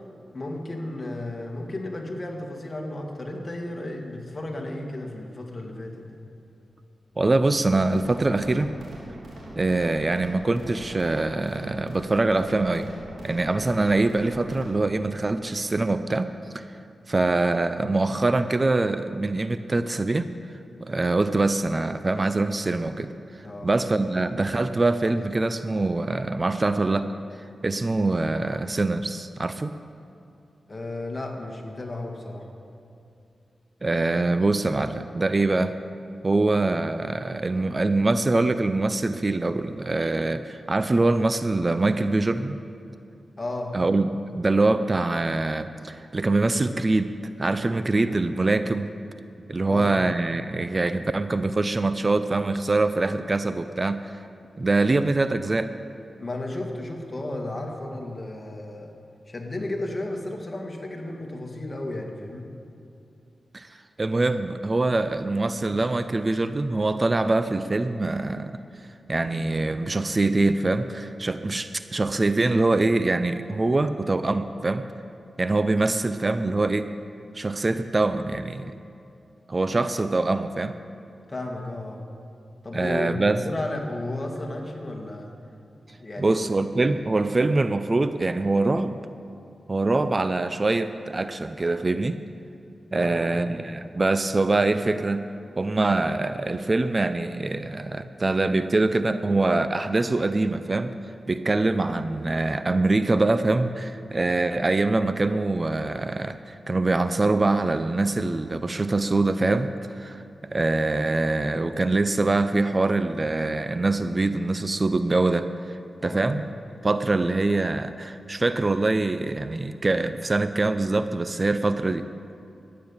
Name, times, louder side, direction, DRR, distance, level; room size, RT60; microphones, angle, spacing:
voice 1, 0.3-6.2 23.4-23.7 30.7-32.5 43.4-43.8 49.6-50.0 56.2-58.9 59.3-62.5 81.3-82.0 82.6-85.3 86.0-86.4 93.0-93.4 116.0-116.3, left 2 dB, 35° left, 1 dB, 2.2 m, -33 dB
voice 2, 7.2-8.7 9.6-12.9 13.2-16.6 17.1-20.3 20.8-23.1 23.6-27.1 27.6-29.7 33.8-35.7 36.2-42.6 43.7-47.1 47.4-48.9 49.5-54.2 54.6-55.7 63.5-63.7 64.0-68.6 69.1-74.8 75.4-76.9 77.3-78.8 79.5-80.8 82.7-83.4 85.9-89.0 89.7-92.2 92.9-95.2 95.6-100.9 101.3-110.2 110.5-116.5 116.8-122.0, right 2 dB, 35° right, 11 dB, 0.5 m, -24 dB
sound 1, 7.7-14.7, right 1 dB, 75° right, 3.6 m, -41 dB
13.0 x 9.7 x 7.3 m, 2.6 s
cardioid pair, 55°, 0 cm